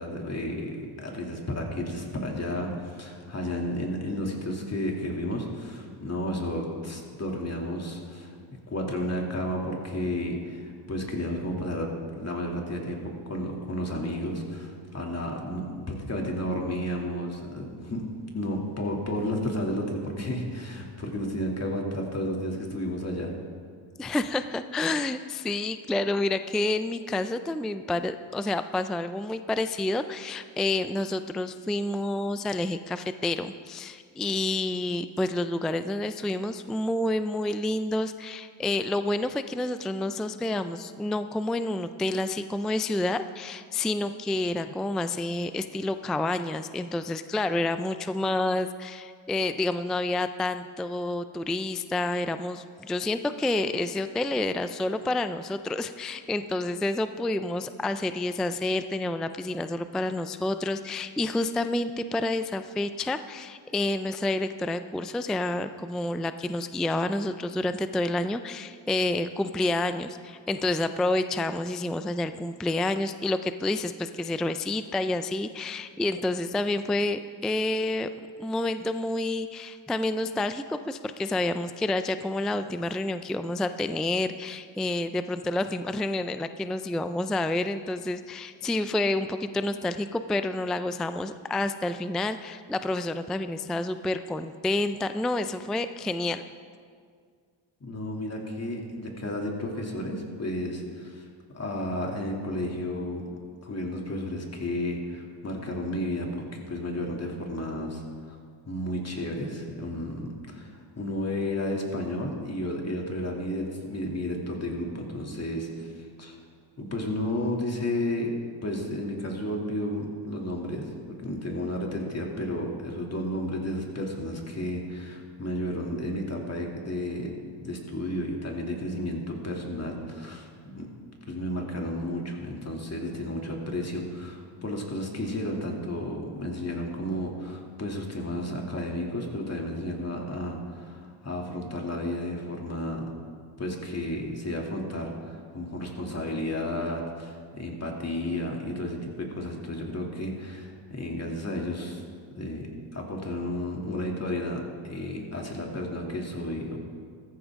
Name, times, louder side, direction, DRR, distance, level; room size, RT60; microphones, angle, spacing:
voice 1, 0.0-8.3 8.7-11.9 12.2-18.0 18.3-23.3 97.8-101.3 101.5-103.2 103.6-108.0 108.3-108.4 108.7-116.4 116.8-118.3 118.6-130.9 131.3-143.0 143.6-152.0 152.4-156.8, left 1 dB, 30° left, 0 dB, 2.6 m, -32 dB
voice 2, 24.0-78.1 78.4-96.4, left 2 dB, ahead, 10 dB, 0.3 m, -29 dB
15.5 x 14.0 x 3.6 m, 2.1 s
cardioid pair, 85°, 47 cm